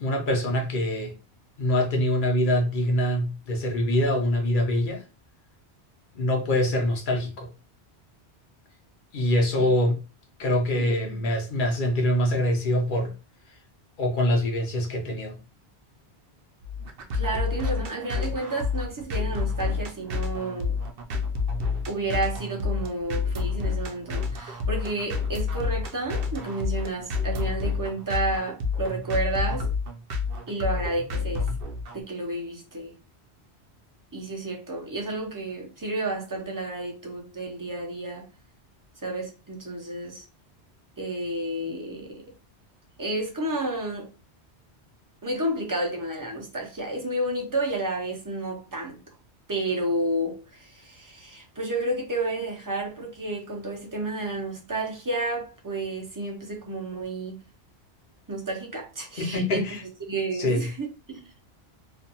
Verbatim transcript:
una persona que no ha tenido una vida digna de ser vivida o una vida bella, no puede ser nostálgico. Y eso creo que me, me hace sentirme más agradecido por o con las vivencias que he tenido. Claro, tienes razón. Al final de cuentas no existiría la nostalgia si no hubiera sido como feliz en ese momento. Porque es correcto lo que mencionas. Al final de cuentas lo recuerdas y lo agradeces de que lo viviste. Y sí es cierto. Y es algo que sirve bastante la gratitud del día a día, ¿sabes? Entonces, eh, es como muy complicado el tema de la nostalgia. Es muy bonito y a la vez no tanto. Pero pues yo creo que te voy a dejar porque con todo este tema de la nostalgia, pues sí me puse como muy nostálgica. Entonces, sí.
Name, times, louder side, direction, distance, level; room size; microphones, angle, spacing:
voice 1, 0.0-1.1 1.6-5.0 6.1-7.5 9.1-10.0 10.4-13.1 13.5-13.6 14.0-15.4 59.2-59.8 60.3-60.7, left 1 dB, 55° left, 0.7 m, -24 dB
voice 2, 10.8-11.3 17.1-20.8 21.9-29.7 30.5-31.5 31.9-32.9 34.1-38.3 39.0-40.2 41.0-42.2 43.0-44.1 45.2-49.0 49.5-57.4 58.3-59.7 60.1-61.3, right 2 dB, 30° right, 0.4 m, -31 dB
sound 1, 16.6-32.0, left 4 dB, 65° right, 0.7 m, -29 dB
2.4 x 2.2 x 2.8 m
omnidirectional pair, 1.1 m